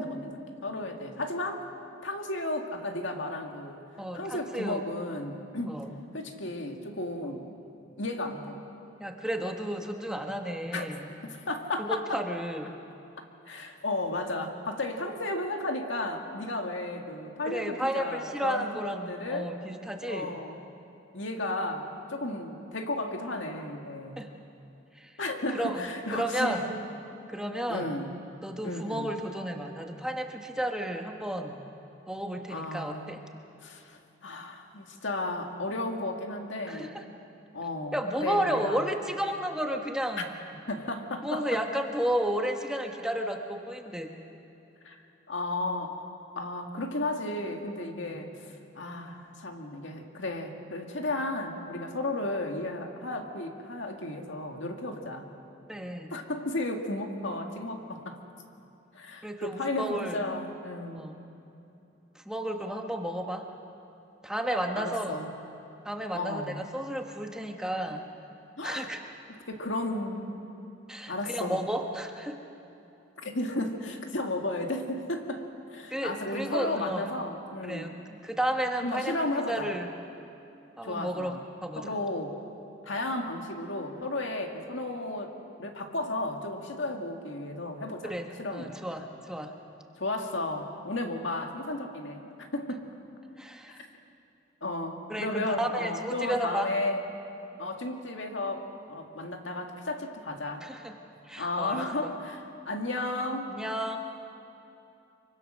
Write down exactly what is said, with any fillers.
못 생각해. 덜어야 돼. 하지만 탕수육 아까 네가 말한 그 어, 탕수육 부먹은 어. 솔직히 조금 이해가 안 돼. 야 그래 너도 존중 안 하네. 부먹파를. 어 맞아. 갑자기 탕수육 생각하니까 네가 왜 그 그래 파인애플 싫어하는 거랑 어, 비슷하지? 어, 이해가 조금 될 것 같기도 하네. 그럼 그러면 그러면 음. 너도 음. 부먹을 도전해봐. 나도 파인애플 피자를 한번 먹어볼 테니까 아. 어때? 아 진짜 어려운 것 같긴 한데. 어, 야 뭐가 네, 어려워? 네. 원래 찍어 먹는 거를 그냥 부어서 약간 더 오랜 시간을 기다려라 그거뿐인데. 아, 아 그렇긴 하지. 근데 이게 아 참 이게 그래, 그래 최대한 우리가 서로를 이해하기 위해서 노력해보자. 네. 탕수육 부먹파 찍먹파. 그래 그럼 부먹을 음. 어. 부먹을 그럼 한번 먹어봐. 다음에 만나서 알았어. 다음에 만나서 어. 내가 소스를 부을 테니까. 어떻게 그런 알았어. 그냥 먹어? 그냥 그냥 먹어야 돼. 그 알았어, 그리고 어, 만나서 그래요. 음. 그 다음에는 파인애플 피자를 먹으러 가보자. 서로 다양한 방식으로 서로의 선호를 바꿔서 조금 시도해보기 위해서 해보자. 그래. 어, 좋아, 좋아. 좋았어. 오늘 뭔가 생산적이네. 어. 그래. 그러면 다음에 중국집에서 봐. 어, 중국집에서 어, 만났다가 피자집도 가자. 어, 어, 안녕. 안녕.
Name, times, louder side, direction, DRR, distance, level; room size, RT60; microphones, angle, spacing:
voice 1, 0.0-1.7 2.0-3.8 4.1-5.8 6.1-7.5 8.0-8.6 10.7-12.2 13.5-19.5 20.1-20.6 21.1-24.3 25.2-26.7 27.7-28.1 28.6-29.1 32.5-33.1 33.6-37.0 37.5-38.8 40.7-41.6 44.8-45.0 45.3-45.9 46.4-48.3 48.8-55.3 56.1-58.2 58.9-61.0 64.7-65.3 66.1-66.6 68.6-68.9 69.3-70.4 71.1-71.6 73.2-75.4 75.7-77.9 78.8-79.7 80.8-81.4 81.8-82.3 82.8-85.3 85.6-88.8 90.0-92.9 94.6-97.0 97.6-100.7 101.4-103.6, left 2 dB, 80° left, 3 dB, 2.1 m, -34 dB
voice 2, 4.0-4.8 5.7-5.9 9.0-11.1 11.8-12.7 17.5-20.3 24.2-24.3 25.0-25.1 25.5-26.7 27.3-27.9 28.4-31.6 32.1-33.2 36.7-37.0 37.9-40.3 41.2-44.1 48.0-48.2 55.7-56.1 59.2-60.2 60.9-61.2 62.1-63.4 64.2-65.2 65.8-68.0 68.6-69.0 70.9-72.4 75.9-77.1 77.6-77.9 78.2-79.1 79.5-79.9 80.8-81.3 81.6-81.9 88.0-89.5 93.4-93.8 95.1-96.7 100.6-100.9 101.2-102.1 103.5-104.0, right 1 dB, 5° right, 3 dB, 1.2 m, -32 dB
25.0 x 24.0 x 6.4 m, 2.8 s
head